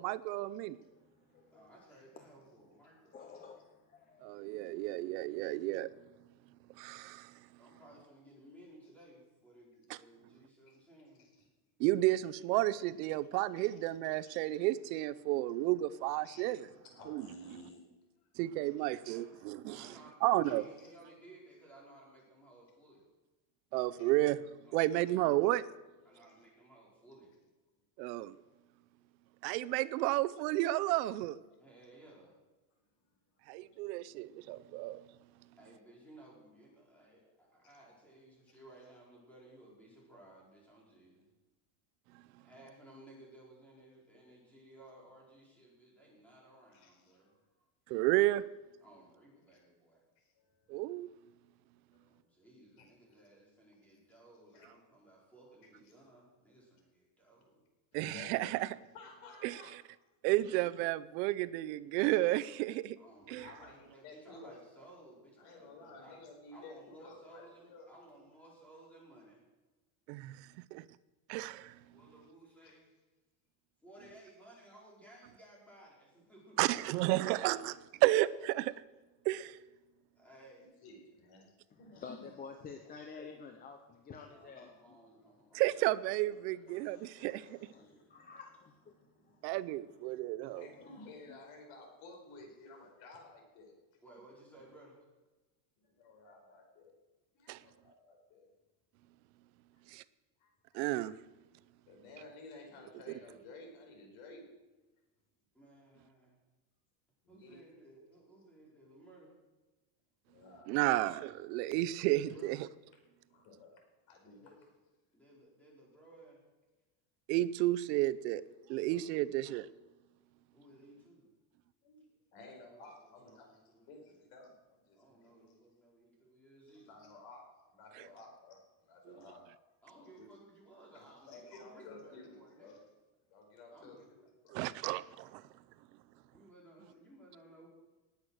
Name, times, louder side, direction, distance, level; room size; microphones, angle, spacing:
voice 1, 0.0-0.8 4.2-5.9 6.8-7.3 9.9-10.0 11.8-16.7 17.1-17.2 18.4-19.8 20.2-20.6 23.7-25.6 28.0-28.4 29.4-31.4 33.5-35.0 47.9-48.5 50.7-51.1 57.9-58.8 59.4-59.6 60.2-63.0 63.3-63.5 70.1-70.8 71.3-71.7 76.6-77.7 78.0-78.8 79.3-79.6 85.5-87.6 89.4-90.7 97.5-97.6 99.9-100.0 100.7-101.2 110.7-112.6 117.3-118.4 118.7-119.7 129.1-129.2 134.5-135.4, right 17 dB, 80° right, 0.7 m, -32 dB
voice 2, 0.9-1.5 3.1-4.6 81.7-85.1 86.7-91.4, left 5 dB, 20° left, 0.7 m, -52 dB
voice 3, 1.5-3.3 7.6-11.2 19.1-19.2 19.6-23.0 24.6-25.1 26.0-27.3 31.6-32.3 35.5-41.3 42.4-47.7 48.8-50.0 52.1-57.6 63.0-66.2 66.5-69.4 71.9-72.9 73.8-76.6 80.1-80.7 84.2-86.8 87.5-88.1 94.0-95.0 105.5-106.4 107.3-109.3 112.0-112.6 114.2-114.6 115.1-116.4 118.9-119.2 120.5-121.3 122.4-124.2 124.9-127.0 129.8-132.8 133.7-134.1 136.3-137.7, right 1 dB, 5° left, 4.8 m, -58 dB
voice 4, 13.6-14.7 16.2-16.5 16.9-17.8 18.6-19.2 20.4-20.5 24.0-24.1 26.1-26.2 30.3-30.4 46.7-47.1 50.2-50.8 51.9-52.2 52.8-52.9 53.9-54.0 54.5-54.7 57.9-58.5 58.9-59.8 63.4-64.6 65.4-67.8 71.9-72.0 72.6-72.7 80.8-82.0 89.2-89.3 90.5-93.8 95.8-97.0 97.3-98.5 100.4-100.8 101.9-104.6 107.2-107.6 110.3-110.8 112.3-112.4 113.3-113.8 114.1-114.4 121.8-122.0 122.3-125.5 126.7-129.4 129.9-130.3 130.9-132.8 133.3-134.6, left 2 dB, 60° left, 5.0 m, -54 dB
19.5 x 8.1 x 6.4 m
cardioid pair, 175°, 49 cm